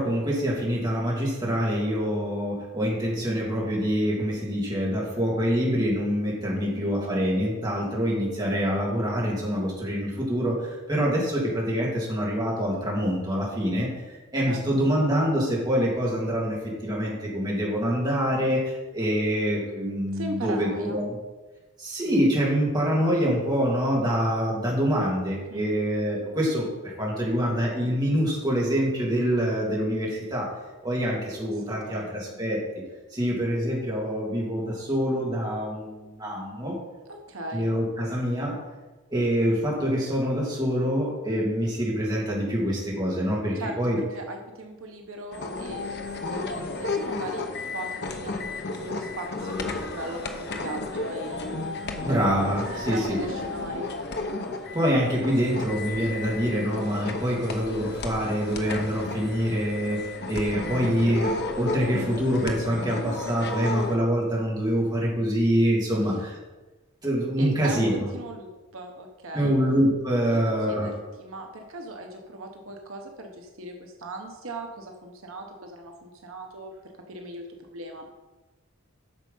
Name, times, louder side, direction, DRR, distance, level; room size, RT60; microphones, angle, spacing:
voice 1, 0.0-21.2 21.8-30.5 30.8-32.6 33.1-36.8 37.5-38.6 39.1-44.0 52.0-53.2 54.7-66.1 67.0-67.9 69.3-70.9, equal, 20° right, -4 dB, 2.5 m, -25 dB
voice 2, 14.4-14.9 20.1-21.0 25.5-25.8 31.5-32.4 37.1-37.7 43.5-45.9 46.3-51.5 52.9-53.9 65.9-66.2 67.4-69.5 70.2-76.7 77.1-78.1, right 1 dB, 70° right, 3 dB, 1.0 m, -39 dB
sound 1, 45.3-64.0, left 3 dB, 50° left, 0.9 m, -33 dB
8.9 x 6.4 x 5.5 m, 1.2 s
head